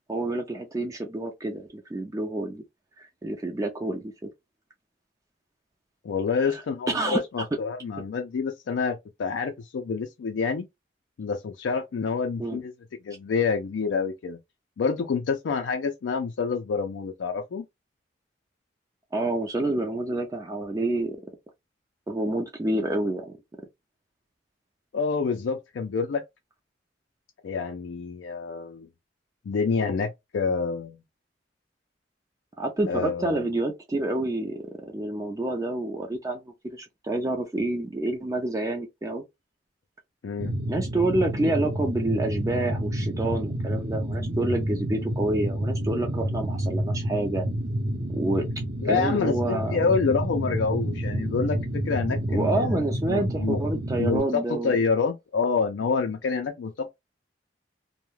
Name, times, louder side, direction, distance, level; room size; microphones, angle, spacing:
voice 1, 0.1-2.6 3.0-4.3 6.3-7.2 12.4-12.6 19.1-21.2 22.1-23.4 32.6-39.2 40.7-47.5 48.1-48.5 48.9-49.9 52.3-54.8, right 2 dB, 20° right, 0.4 m, -28 dB
voice 2, 6.0-10.7 11.2-12.7 13.0-14.4 14.8-17.7 24.9-26.2 27.4-28.9 29.5-31.0 32.9-33.4 40.2-40.6 48.8-52.8 53.1-53.6 54.0-56.9, left 5 dB, 85° left, 0.4 m, -27 dB
sound 1, 40.4-54.2, right 1 dB, 60° right, 0.8 m, -29 dB
2.2 x 2.1 x 3.1 m
head